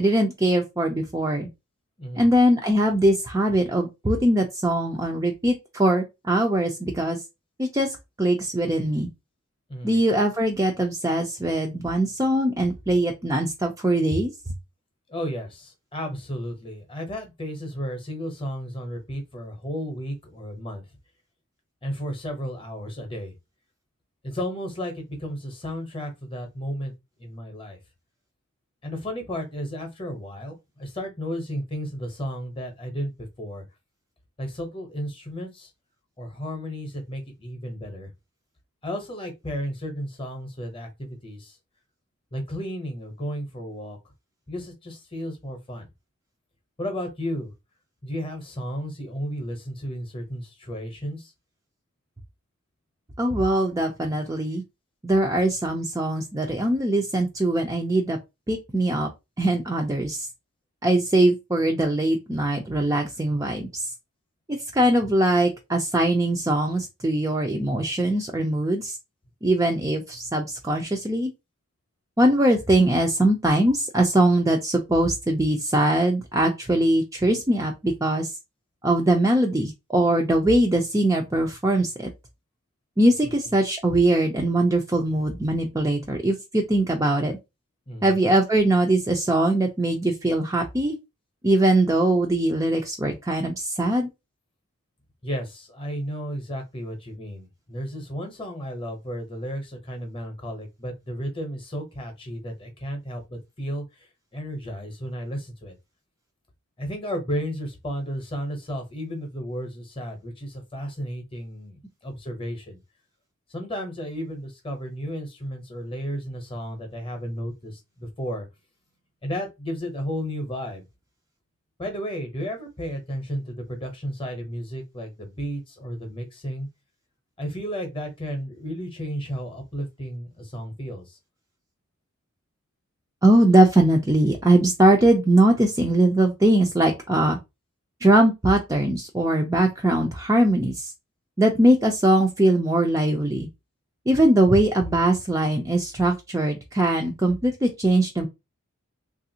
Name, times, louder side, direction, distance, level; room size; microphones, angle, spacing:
voice 1, 0.0-1.5 2.2-7.2 7.6-7.9 8.2-9.1 9.8-14.3 53.2-54.6 55.0-58.2 58.5-59.1 59.4-60.3 60.8-63.9 64.5-69.0 69.4-71.3 72.2-78.3 78.8-82.1 83.0-87.3 88.0-91.0 91.4-94.1 133.2-137.4 138.0-140.9 141.4-143.5 144.1-148.3, right 1 dB, 15° right, 0.4 m, -21 dB
voice 2, 15.1-20.8 21.8-23.3 24.2-26.9 27.2-27.8 28.8-33.6 34.4-35.7 36.2-38.1 38.8-41.6 42.3-44.0 44.5-45.9 46.8-47.5 48.0-51.3 87.9-88.1 95.2-103.8 104.3-105.8 106.8-112.8 113.5-118.5 119.2-120.9 121.8-126.7 127.4-131.2, equal, 25° left, 0.8 m, -33 dB
3.3 x 2.5 x 2.7 m
head